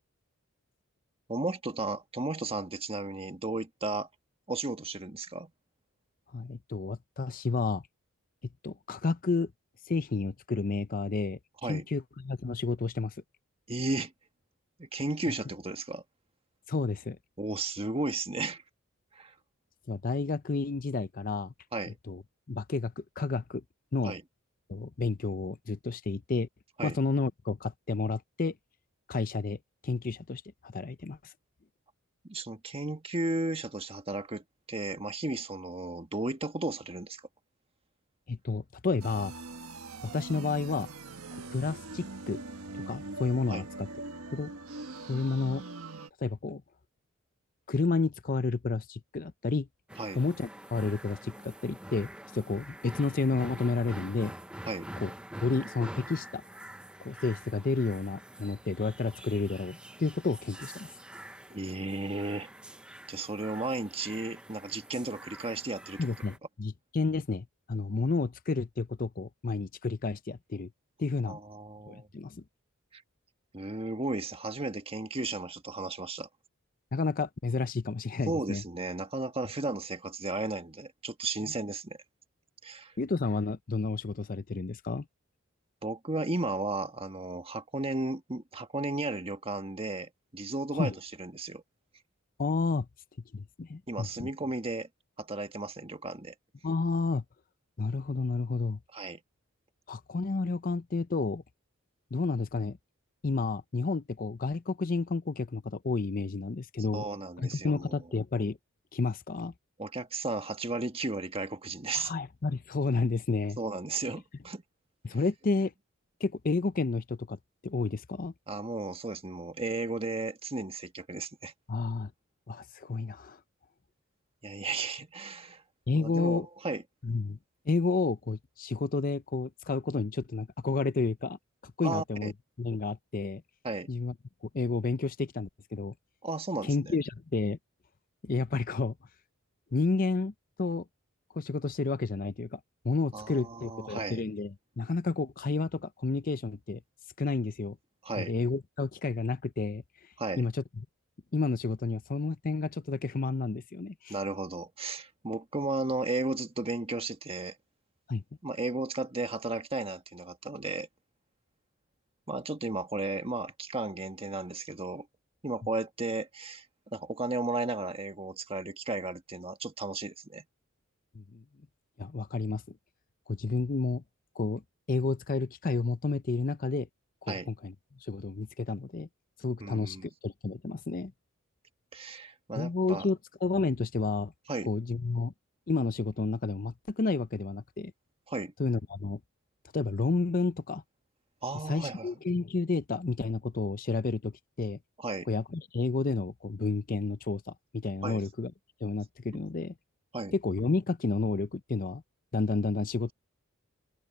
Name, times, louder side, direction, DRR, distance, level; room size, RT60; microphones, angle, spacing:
voice 1, 1.3-4.1 4.5-5.5 11.6-11.9 13.7-14.1 14.8-16.0 17.4-18.6 19.1-19.3 21.7-22.0 24.0-24.2 26.8-27.0 32.2-34.4 34.7-37.2 43.5-43.7 50.0-50.2 54.7-54.9 61.5-62.5 63.1-66.0 71.3-72.1 72.9-73.0 73.5-76.3 78.3-82.0 82.6-82.9 85.8-91.6 93.9-94.9 95.2-96.3 98.9-99.2 106.9-107.9 109.8-112.1 113.6-114.6 118.5-121.5 124.4-125.6 125.9-126.8 131.8-132.3 133.6-133.9 136.2-136.7 143.1-144.2 148.0-148.3 150.2-150.4 154.1-157.6 158.4-160.9 162.3-165.1 165.4-166.7 166.9-170.4 177.3-177.5 179.6-180.1 181.9-183.1 184.5-184.7 188.3-188.5 191.4-192.1 195.0-195.3 198.0-198.3 200.1-200.3, right 2 dB, 25° right, 1.4 m, -34 dB
voice 2, 6.3-7.8 8.6-9.5 9.9-13.2 16.7-17.2 19.9-21.5 22.1-22.2 22.5-23.6 23.9-24.1 24.7-26.5 26.8-28.6 29.1-29.6 29.8-31.3 38.3-39.3 40.0-40.9 41.3-42.4 42.7-43.9 44.3-44.5 45.1-45.6 46.2-46.6 47.7-49.7 50.1-54.3 55.0-55.1 55.4-56.4 57.0-60.9 66.0-70.7 71.0-71.4 71.9-72.4 76.9-78.6 83.0-85.1 90.7-91.0 92.4-92.9 93.3-94.3 96.6-97.2 97.8-98.8 99.9-101.4 102.1-102.8 103.2-107.0 107.4-108.6 108.9-109.5 111.9-113.6 115.0-115.7 116.2-118.3 121.7-122.1 122.5-123.4 125.9-126.5 127.0-127.4 127.7-132.3 132.6-133.4 133.9-134.1 134.4-135.9 136.6-137.6 138.2-138.9 139.7-140.3 140.6-140.8 141.3-146.8 147.2-147.8 148.2-149.8 150.4-150.6 151.3-154.1 158.1-158.2 171.1-171.4 172.0-172.8 173.3-174.0 174.4-174.6 174.9-176.9 177.2-177.7 178.0-179.1 179.4-181.1 182.6-184.3 184.7-185.3 185.7-187.9 188.6-189.2 189.7-190.8 191.7-194.8 195.3-198.5 198.8-199.7 200.3-202.0 202.3-203.1, left 3 dB, 40° left, 0.5 m, -31 dB
sound 1, 39.0-46.1, right 2 dB, 85° right, 1.4 m, -42 dB
sound 2, 49.9-66.4, right 1 dB, 5° right, 0.7 m, -46 dB
open air
head